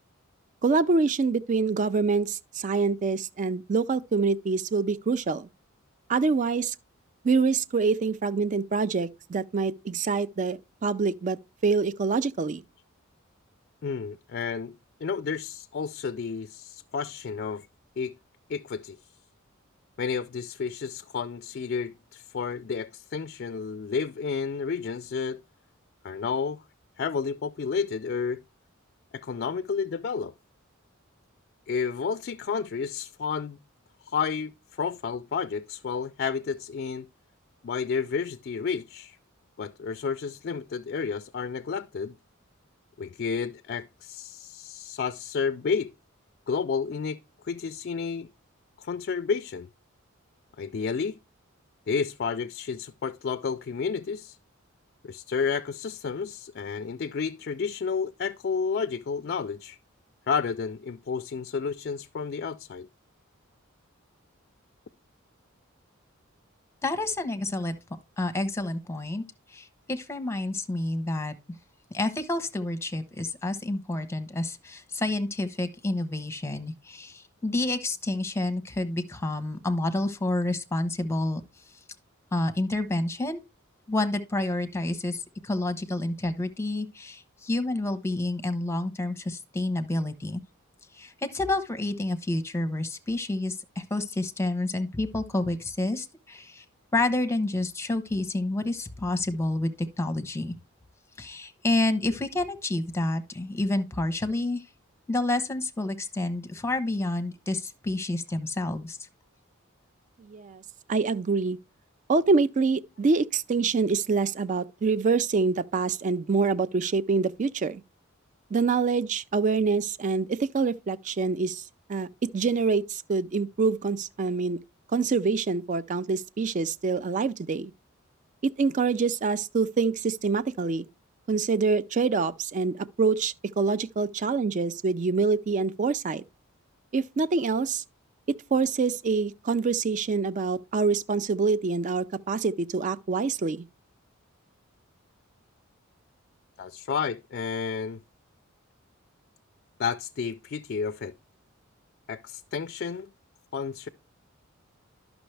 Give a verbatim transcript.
Collaboration between governments, scientists, and local communities will be crucial. Otherwise, we risk creating fragmented projects that might excite the public but fail ecologically. Mm, and you know, there's also this question of e- equity. Many of these species considered for the extinction live in regions that are now heavily populated or economically developed. If wealthy countries fund high profile projects while habitats in biodiversity rich but resources limited areas are neglected, we could exacerbate global inequities in a conservation. Ideally, these projects should support local communities, restore ecosystems, and integrate traditional ecological knowledge rather than imposing solutions from the outside. That is an excellent, po- uh, excellent point. It reminds me that ethical stewardship is as important as scientific innovation. De extinction could become a model for responsible uh, intervention, one that prioritizes ecological integrity, human well being, and long term sustainability. It's about creating a future where species, ecosystems, and people coexist rather than just showcasing what is possible with technology. And if we can achieve that, even partially, the lessons will extend far beyond the species themselves. Yes, I agree. Ultimately, the extinction is less about reversing the past and more about reshaping the future. The knowledge, awareness, and ethical reflection is uh, it generates could improve cons- I mean conservation for countless species still alive today. It encourages us to think systematically, consider trade-offs, and approach ecological challenges with humility and foresight. If nothing else, it forces a conversation about our responsibility and our capacity to act wisely. That's right, and that's the beauty of it. Extinction conser-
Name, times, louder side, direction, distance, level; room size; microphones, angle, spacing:
voice 1, 0.6-5.5 6.1-6.7 7.2-11.4 11.6-12.6 110.2-110.6 110.9-111.6 112.1-117.8 118.5-121.6 121.9-124.6 124.9-127.7 128.4-130.9 131.3-136.2 136.9-137.8 138.5-143.6, right 4 dB, 35° right, 0.4 m, -25 dB
voice 2, 13.8-14.7 15.0-17.7 18.0-18.1 18.5-19.0 20.0-25.4 26.0-26.6 27.0-28.4 29.1-30.3 31.7-33.6 34.1-37.1 37.6-39.2 39.6-42.2 43.0-45.9 46.5-47.2 47.5-48.3 48.8-49.7 50.6-51.2 51.9-54.4 55.0-59.8 60.3-62.9 146.6-148.0 149.8-151.1 152.1-153.1 153.5-153.9, left 5 dB, 50° left, 0.3 m, -31 dB
voice 3, 66.8-67.7 68.2-69.2 69.5-71.3 71.9-81.4 82.3-83.4 83.9-90.4 90.9-96.6 96.9-100.5 101.2-104.6 105.1-109.0, left 2 dB, 10° left, 0.9 m, -29 dB
11.5 x 6.1 x 3.3 m
head